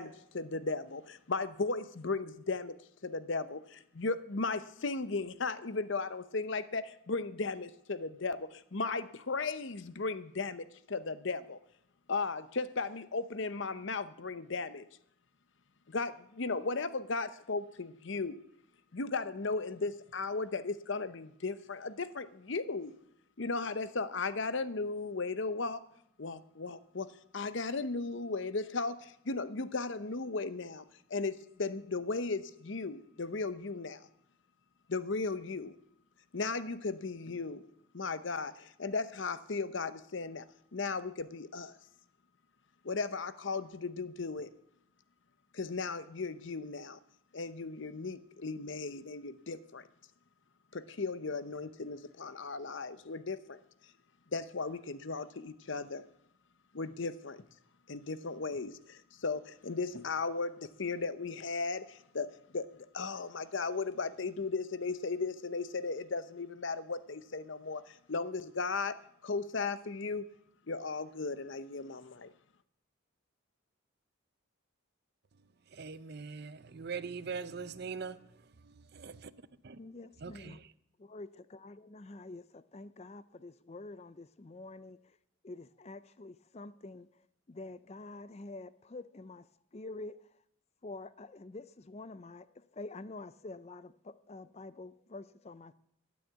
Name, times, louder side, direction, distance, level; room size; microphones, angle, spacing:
voice 1, 0.0-2.8 3.0-11.6 12.1-14.9 15.9-18.4 18.9-22.9 23.4-25.8 26.2-30.8 31.1-34.0 34.9-35.7 36.3-37.6 37.9-40.4 40.7-41.7 42.8-44.5 45.5-47.0 47.3-49.8 50.7-53.6 54.3-56.0 56.7-57.4 57.9-62.3 62.5-62.7 62.9-69.0 69.2-70.3 70.7-72.3, left 3 dB, 60° left, 0.8 m, -36 dB
voice 2, 75.7-78.2 78.9-79.3 79.6-79.8 80.2-80.7, right 5 dB, 50° right, 0.6 m, -41 dB
voice 3, 79.8-80.6 81.1-82.4 82.7-85.0 85.4-87.1 87.6-89.4 89.7-90.1 90.8-92.4 92.8-93.9 94.3-95.7, left 2 dB, 30° left, 0.5 m, -47 dB
12.5 x 9.5 x 8.1 m
head